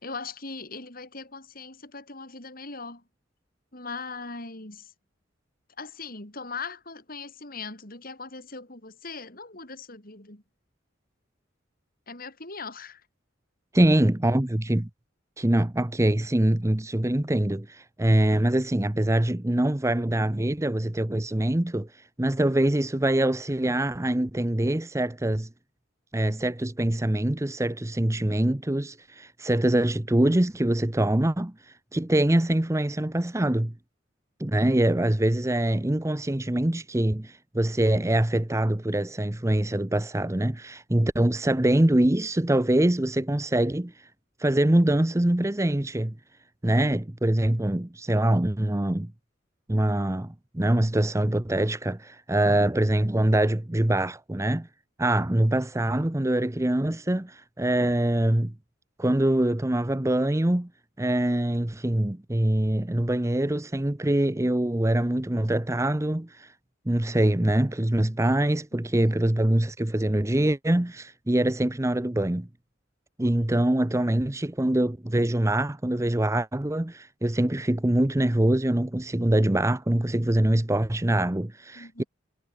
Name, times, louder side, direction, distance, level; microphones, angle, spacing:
voice 1, 0.0-3.0 3.7-4.9 5.8-10.4 12.1-13.0 69.0-69.1 81.7-82.1, left 4 dB, 50° left, 5.6 m, -40 dB
voice 2, 13.7-14.9 15.4-21.9 22.2-25.5 26.1-31.5 31.9-33.7 34.4-43.9 44.4-46.2 46.6-49.1 49.7-54.7 55.0-58.5 59.0-60.7 61.0-66.5 66.9-72.5 73.2-82.0, right 1 dB, 15° right, 0.7 m, -24 dB
head